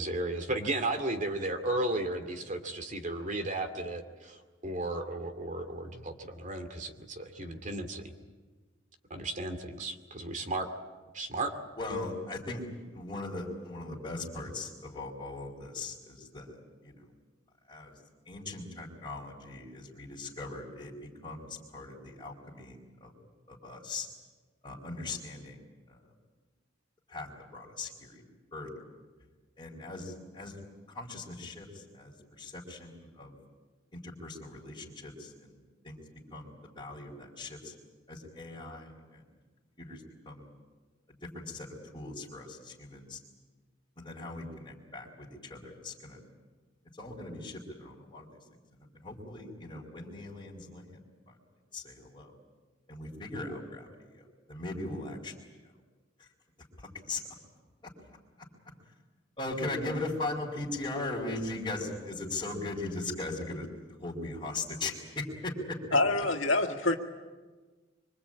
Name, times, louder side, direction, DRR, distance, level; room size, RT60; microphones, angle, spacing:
voice 1, 0.0-4.4 4.6-8.1 9.1-10.7 11.1-11.5, right 2 dB, 40° right, 7 dB, 2.5 m, -34 dB
voice 2, 11.8-12.6 12.9-16.6 16.8-16.9 17.7-17.9 18.3-23.1 23.5-24.1 24.6-25.6 25.9-26.0 27.1-28.2 28.5-28.8 29.6-30.6 30.9-33.3 33.9-35.5 35.8-36.0 36.3-37.7 38.1-39.2 39.8-40.5 41.3-41.7 41.9-43.2 44.0-46.2 47.0-48.4 49.0-51.0 51.7-52.3 52.9-55.3 56.8-57.2 59.4-63.7 64.0-65.8, left 2 dB, 25° left, -7 dB, 4.3 m, -39 dB
voice 3, 65.9-66.9, left 2 dB, 90° left, 3 dB, 2.0 m, -26 dB
25.5 x 24.5 x 8.8 m, 1.3 s
head